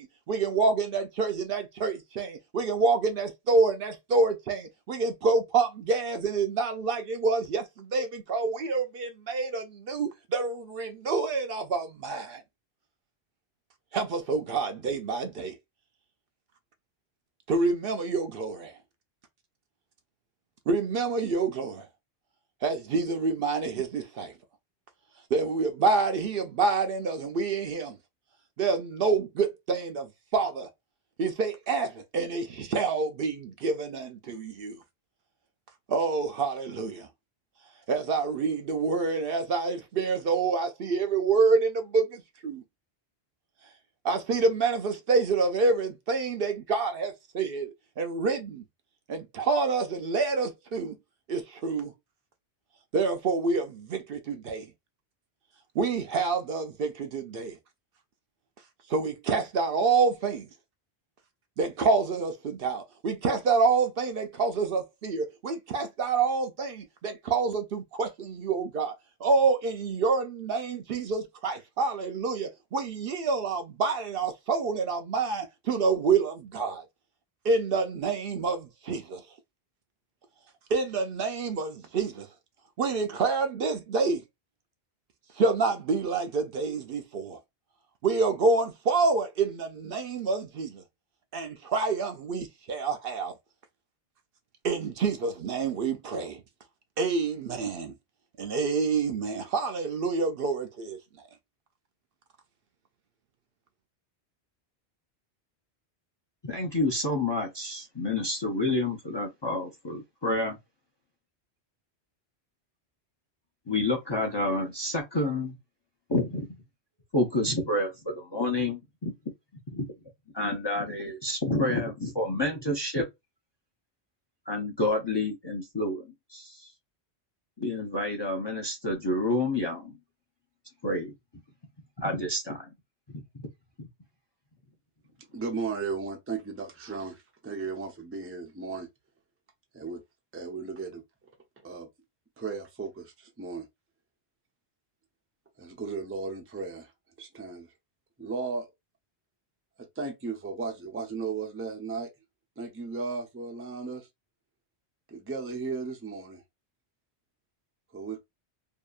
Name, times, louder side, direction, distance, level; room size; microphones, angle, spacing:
voice 1, 0.0-12.4 13.9-15.6 17.5-18.8 20.7-21.9 22.6-24.3 25.3-28.0 28.6-30.7 31.2-34.8 35.9-37.1 37.9-42.6 44.0-48.6 49.1-51.0 51.3-51.9 52.9-54.7 55.7-57.6 58.9-60.5 61.6-68.9 69.2-76.8 77.4-79.2 80.7-82.3 82.8-84.2 85.4-87.4 88.0-90.8 91.3-93.3 94.6-96.4 97.0-97.9 98.4-101.0, right 4 dB, 65° right, 0.7 m, -27 dB
voice 2, 106.4-110.6 113.7-115.6 116.1-116.5 117.1-119.1 119.7-119.9 120.3-123.1 124.5-126.7 127.6-130.0 130.8-131.1 132.0-132.7 133.1-133.2 133.8-133.9, left 2 dB, 30° left, 0.5 m, -29 dB
voice 3, 135.3-138.9 139.7-140.0 140.3-141.0 141.6-141.9 142.4-143.7 145.6-146.9 147.2-147.7 148.2-148.7 149.8-152.1 152.6-154.1 155.1-156.4 157.9-158.2, right 4 dB, 20° right, 0.4 m, -35 dB
2.7 x 2.5 x 2.2 m
omnidirectional pair, 1.1 m